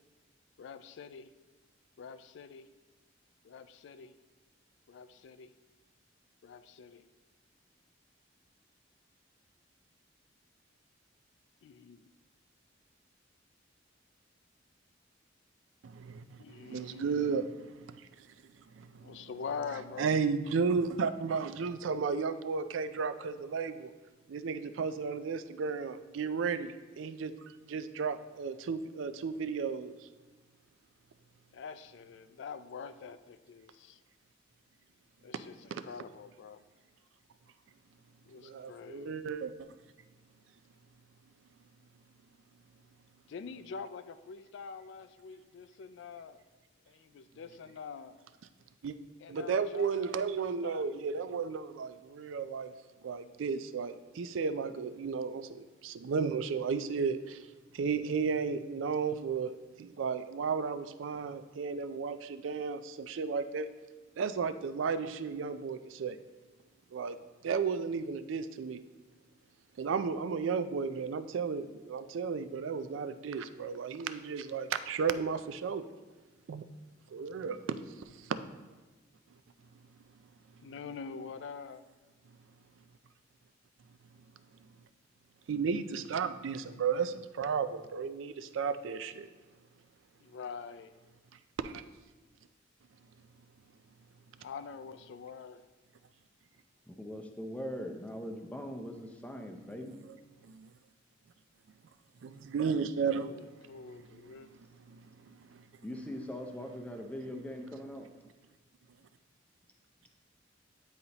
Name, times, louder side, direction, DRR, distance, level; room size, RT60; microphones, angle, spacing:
voice 1, 0.6-1.3 2.0-2.7 3.4-4.1 4.9-5.5 6.4-7.1 11.6-12.1 16.4-17.3 19.0-20.2 31.5-34.0 35.2-36.6 38.3-39.2 43.3-46.4 46.9-48.2 49.2-50.9 80.6-81.8 90.2-90.9 94.4-95.6 103.1-104.5, left 5 dB, 65° left, 12 dB, 0.3 m, -45 dB
voice 2, 15.8-18.0 18.7-19.3 20.0-23.9 24.3-29.9 35.7-35.8 38.4-39.7 48.8-49.0 49.3-52.7 53.0-57.4 57.7-63.7 64.2-66.2 66.9-68.8 69.8-75.9 76.5-76.6 77.1-78.4 85.5-89.3 91.6-91.8 100.4-100.7 102.2-103.3 104.9-105.6, right 5 dB, 80° right, 12 dB, 0.4 m, -34 dB
voice 3, 96.9-100.0 105.8-108.1, equal, 5° left, 3 dB, 0.5 m, -41 dB
9.3 x 4.0 x 2.9 m, 1.2 s
head